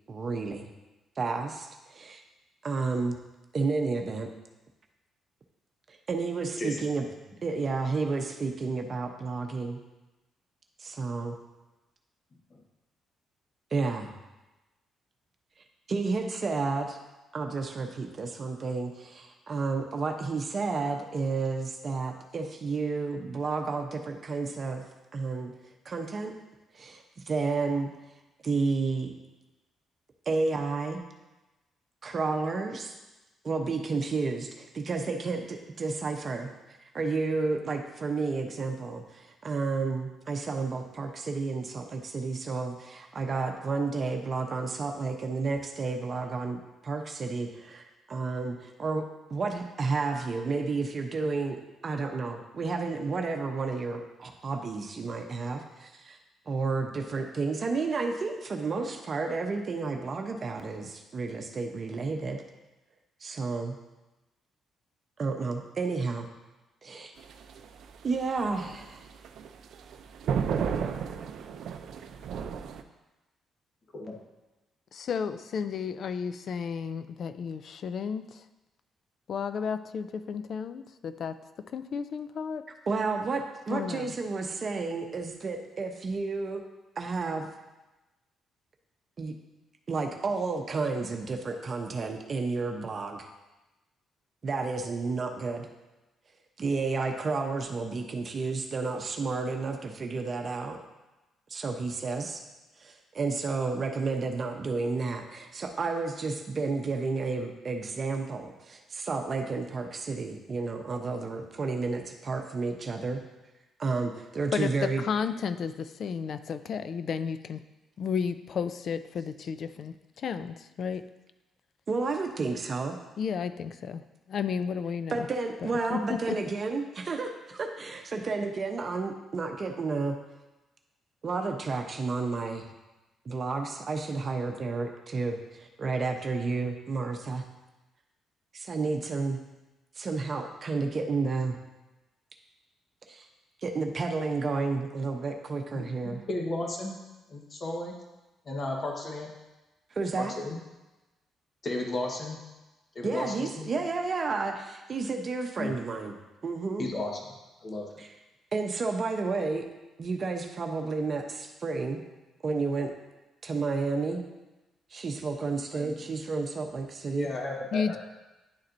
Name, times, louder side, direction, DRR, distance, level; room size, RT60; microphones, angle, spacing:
voice 1, 0.1-0.7 1.2-2.2 2.6-3.2 3.5-4.3 5.9-7.1 7.4-9.8 10.8-11.4 13.7-14.1 15.9-17.0 17.3-24.8 25.1-25.5 25.8-26.3 26.7-27.9 28.4-29.1 30.3-31.0 32.0-32.9 33.4-36.5 36.9-49.0 49.3-56.2 56.5-62.4 63.2-63.7 65.2-66.3 66.8-67.1 68.0-69.0 82.9-86.6 87.0-87.5 89.2-89.3 89.9-93.3 94.4-95.7 96.6-100.8 101.5-102.4 102.8-113.2 113.8-115.0 121.9-123.0 125.1-130.2 131.2-132.7 133.2-137.4 138.5-139.4 140.0-141.6 143.1-143.3 143.6-146.2 149.9-150.3 153.0-156.1 156.4-156.9 158.0-158.1 158.5-159.7 160.0-162.0 162.4-162.9 163.4-164.2 164.9-167.3, right 4 dB, 45° right, 4 dB, 0.7 m, -31 dB
sound 1, 67.2-72.8, right 7 dB, 75° right, 0.4 m, -33 dB
voice 2, 74.9-78.4 79.3-81.4 81.7-82.7 83.7-84.1 114.5-117.6 118.0-121.1 123.2-124.0 124.3-125.3 125.6-126.4 167.7-168.0, left 6 dB, 60° left, 12 dB, 0.4 m, -33 dB
voice 3, 145.7-147.0 147.3-147.9 148.4-149.3 150.2-150.6 151.6-152.4 152.9-153.7 155.6-155.7 156.8-157.1 157.6-158.0 165.7-166.0 167.2-168.0, left 2 dB, 40° left, 0 dB, 1.3 m, -34 dB
10.5 x 4.2 x 2.6 m, 1.1 s
cardioid pair, 90°, 0 cm